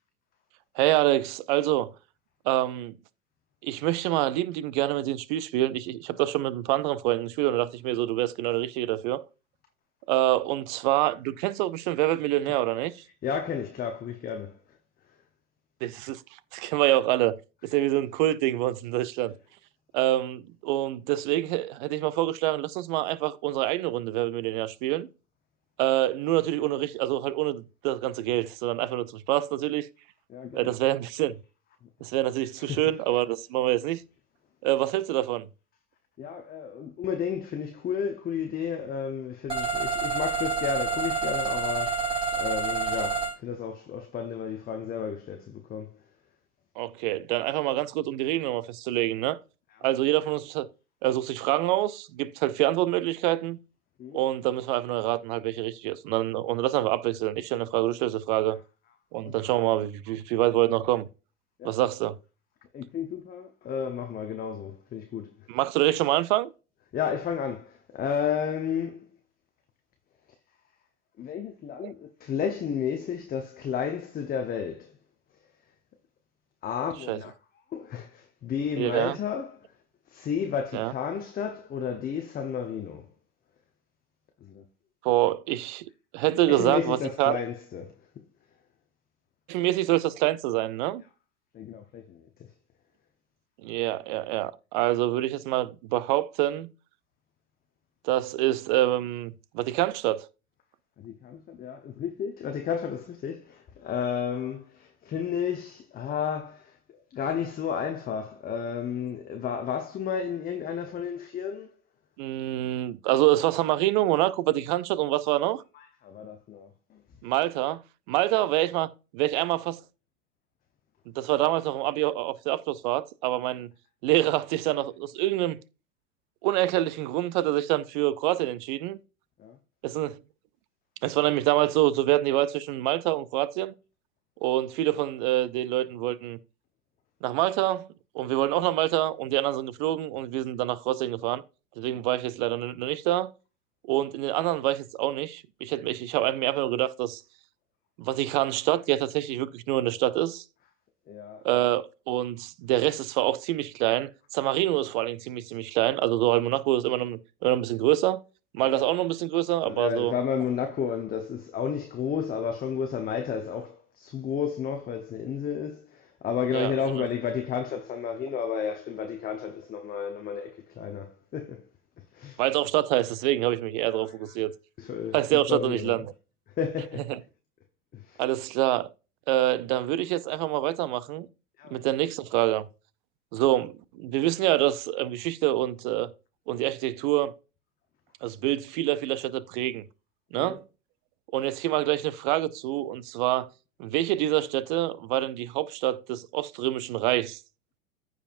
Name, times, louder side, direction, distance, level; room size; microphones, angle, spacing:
voice 1, 0.8-1.9 2.5-2.9 3.6-9.2 10.1-12.9 15.8-16.2 16.5-17.3 17.6-19.3 19.9-25.1 25.8-29.9 30.5-31.3 32.0-34.0 34.6-35.5 46.8-49.4 49.8-50.7 51.0-53.6 54.1-58.6 59.1-61.1 61.6-62.2 65.5-66.5 71.8-71.9 77.1-77.2 78.7-79.2 80.7-80.9 85.0-85.8 86.1-87.4 89.5-91.0 93.6-96.7 98.0-100.3 112.2-115.6 117.2-117.8 118.1-119.8 121.2-123.7 124.0-125.6 126.4-129.0 129.8-130.2 131.0-133.7 134.4-136.4 137.2-137.9 138.1-141.4 141.8-143.3 143.9-147.2 148.0-150.4 151.4-158.2 158.5-160.1 166.5-166.7 167.0-167.1 172.4-174.5 175.1-176.0 177.1-177.2 178.2-178.9 179.3-181.3 181.7-182.7 183.3-186.1 186.5-187.3 188.2-189.8 190.3-190.6 191.3-193.5 193.8-197.4, right 15 dB, 35° right, 0.5 m, -26 dB
voice 2, 13.0-14.6 17.7-17.8 30.3-30.8 32.5-33.0 36.2-45.9 49.7-49.9 54.0-54.2 61.6-61.8 62.7-65.4 66.9-69.1 71.2-75.0 76.6-77.3 77.7-79.6 80.1-83.0 84.4-84.6 86.5-87.9 91.5-92.5 101.0-106.8 107.1-111.7 115.7-117.0 129.4-129.6 141.9-142.0 151.1-151.7 158.6-158.8 159.3-171.6 172.1-172.4 173.9-174.4 174.8-176.1 176.6-177.1 177.9-178.2 181.6-181.8 190.3-190.6, left 7 dB, 20° left, 0.9 m, -32 dB
sound 1, 39.5-43.3, right 4 dB, 10° right, 4.2 m, -28 dB
15.0 x 4.9 x 2.6 m
figure-of-eight pair, 90°, 45 cm